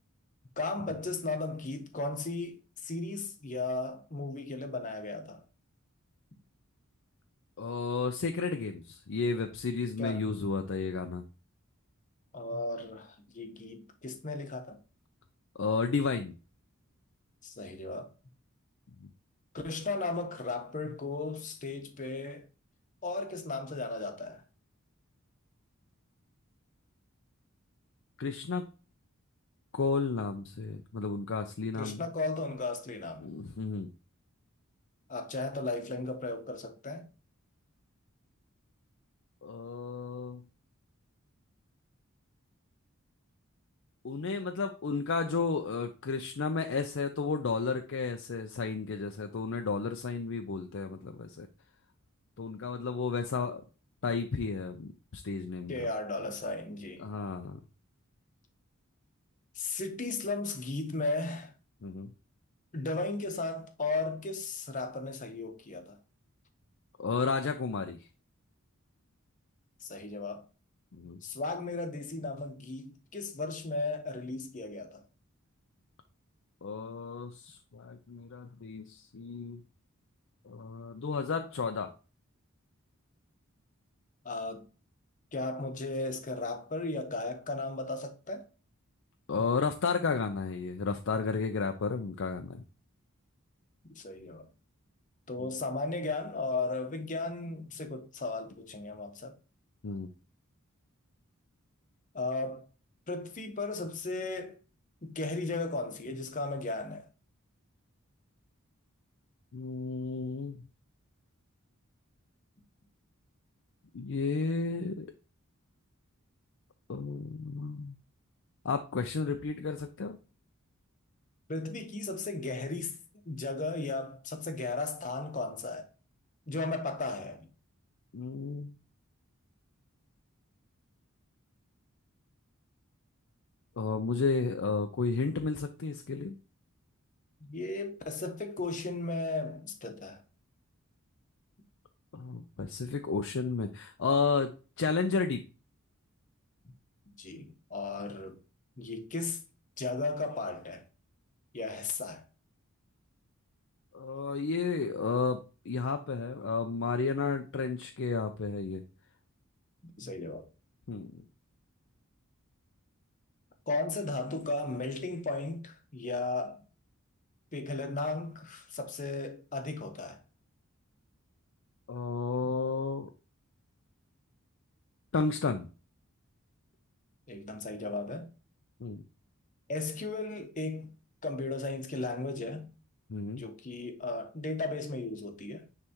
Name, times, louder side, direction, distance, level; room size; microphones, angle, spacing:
voice 1, 0.6-5.4 10.0-10.2 12.3-14.8 17.4-18.1 19.5-22.5 23.0-24.4 31.7-33.3 35.1-37.1 55.7-57.1 59.5-61.5 62.7-66.0 69.8-70.5 71.2-75.0 84.2-84.7 85.3-88.5 93.8-94.5 95.3-99.3 102.1-102.7 103.1-104.6 105.0-107.1 121.5-123.0 123.3-125.9 126.5-127.5 137.4-140.2 147.2-148.4 148.8-149.4 149.8-150.8 151.5-152.2 159.8-160.5 163.7-166.6 167.5-170.2 177.3-178.3 179.7-180.9 181.2-182.7 183.4-185.7, left 3 dB, 35° left, 0.9 m, -35 dB
voice 2, 7.6-11.2 15.6-16.4 19.0-19.1 28.2-28.6 29.7-32.0 33.2-33.9 39.4-40.4 44.0-51.5 52.4-53.6 54.0-55.9 57.0-57.6 61.8-62.1 67.0-68.1 70.9-71.2 76.6-79.6 80.4-81.9 89.3-92.6 95.4-95.5 99.8-100.1 109.5-110.6 113.9-115.1 116.9-118.0 118.6-120.2 128.1-128.7 133.8-136.3 142.1-145.5 153.9-158.8 160.9-161.2 171.9-173.1 175.1-175.7 178.8-179.0 183.1-183.4, left 4 dB, 60° left, 0.5 m, -32 dB
9.7 x 3.3 x 2.9 m
head